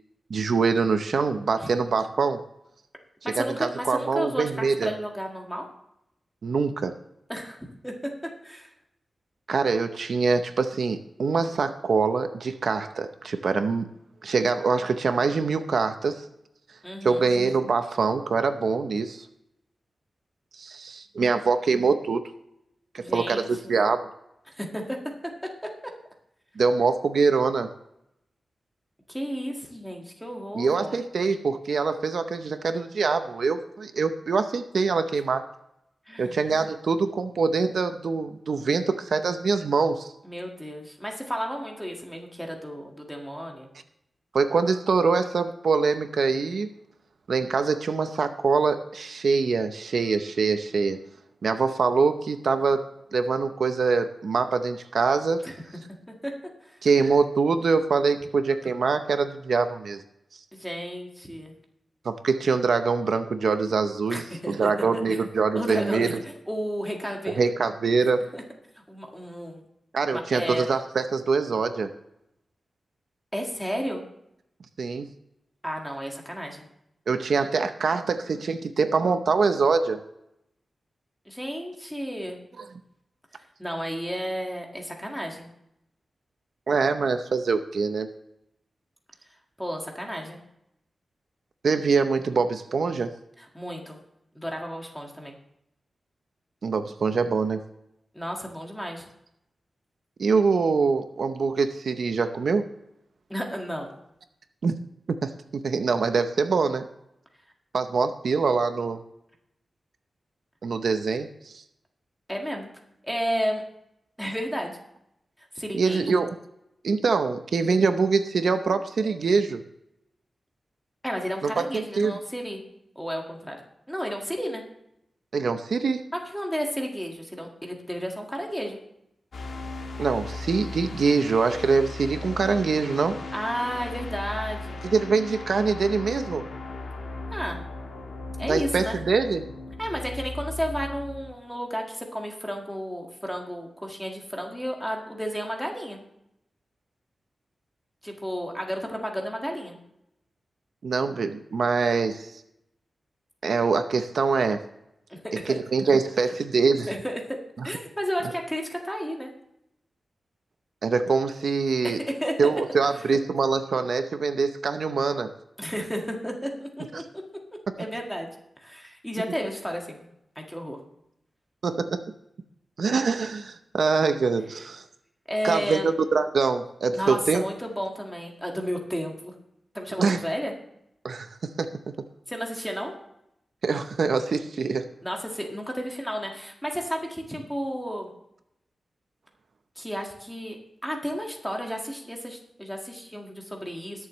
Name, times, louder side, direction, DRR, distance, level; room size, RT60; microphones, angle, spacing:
voice 1, 0.3-2.4 3.3-4.9 6.4-6.9 9.5-13.9 14.2-16.2 17.0-19.3 20.6-22.2 22.9-24.0 26.6-27.7 30.5-35.4 36.2-40.1 44.3-46.7 47.3-51.0 51.4-52.8 53.1-55.4 56.8-60.0 62.0-66.2 67.3-68.2 69.9-71.9 74.8-75.1 77.1-80.0 82.6-82.7 86.7-88.1 91.6-93.1 96.6-97.6 100.2-102.7 104.6-104.8 105.1-106.9 107.7-109.0 110.6-111.6 115.7-116.3 116.8-119.6 121.4-122.1 125.3-126.1 130.0-133.2 134.8-136.5 138.5-139.5 150.8-152.3 153.4-154.6 155.5-156.9 160.8-162.0 162.4-165.3 166.9-167.0 171.6-172.0 172.8-174.8 175.4-177.4 180.0-180.2 181.0-181.3 181.6-181.7 183.6-184.8, right 4 dB, 65° right, 8 dB, 0.7 m, -24 dB
voice 2, 3.2-5.7 7.3-7.6 7.8-8.7 16.8-17.3 23.0-23.7 24.5-25.0 29.1-31.0 36.1-36.4 40.2-43.7 55.4-55.5 56.1-56.3 56.6-56.8 60.5-61.5 64.1-65.2 65.6-67.5 68.3-68.4 68.9-69.6 70.1-70.7 73.3-74.0 75.6-76.6 81.3-82.4 83.4-85.5 89.6-90.4 93.4-94.0 94.4-95.4 98.1-99.1 103.3-103.9 112.3-112.7 113.0-113.6 114.2-114.8 115.6-116.2 121.0-122.6 123.0-123.6 123.9-124.6 126.1-128.8 133.3-134.8 137.3-137.6 138.4-139.0 139.8-146.0 148.0-149.8 155.1-155.6 156.9-157.2 157.6-159.3 161.8-162.5 165.6-167.2 167.8-168.3 168.6-170.1 170.4-170.8 175.3-175.9 176.9-179.3 179.7-180.5 182.3-182.9 185.0-188.1 189.8-194.1, equal, ahead, 1 dB, 1.8 m, -32 dB
sound 1, 129.3-141.3, left 2 dB, 60° left, 1.6 m, -37 dB
21.0 x 7.3 x 3.1 m, 0.81 s
wide cardioid pair, 165°, 0 cm